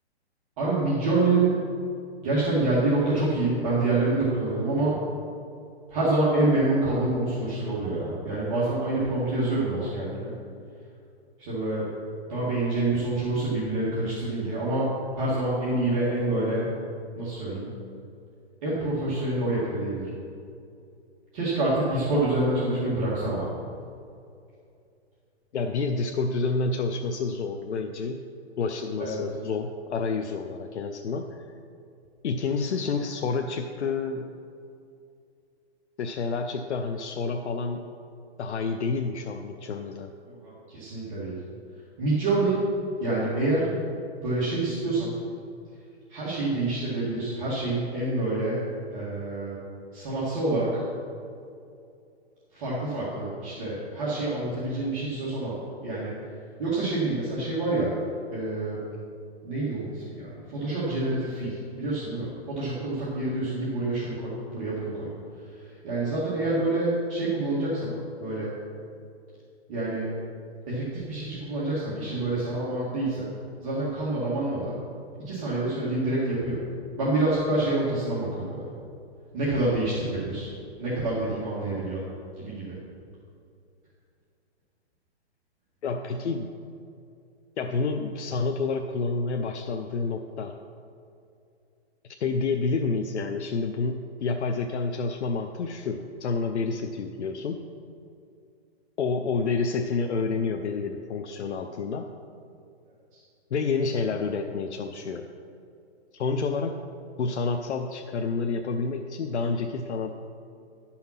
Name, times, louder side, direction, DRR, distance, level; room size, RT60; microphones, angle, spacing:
voice 1, 0.6-1.6 2.2-5.0 5.9-10.3 11.4-11.9 12.3-16.7 17.2-17.7 18.6-20.1 21.3-23.5 29.0-29.2 40.3-41.4 42.0-42.6 43.0-43.7 44.2-45.1 46.1-48.6 48.9-49.6 49.9-50.8 52.5-56.2 56.6-58.0 58.3-58.8 59.4-65.1 65.4-68.6 69.7-70.1 70.7-73.3 73.6-74.8 75.2-76.6 77.0-78.7 79.3-80.5 80.8-82.1 82.4-82.8 103.1-103.2, right 2 dB, 30° right, -9 dB, 2.1 m, -27 dB
voice 2, 25.5-28.3 28.6-31.4 32.2-34.3 36.0-37.9 38.4-40.1 85.8-86.5 87.6-90.6 92.2-97.6 99.0-102.1 103.5-105.3 106.1-106.8 107.2-110.2, left 4 dB, 85° left, 4 dB, 0.8 m, -29 dB
11.5 x 5.9 x 5.8 m, 2.5 s
hypercardioid pair, 165°, 33 cm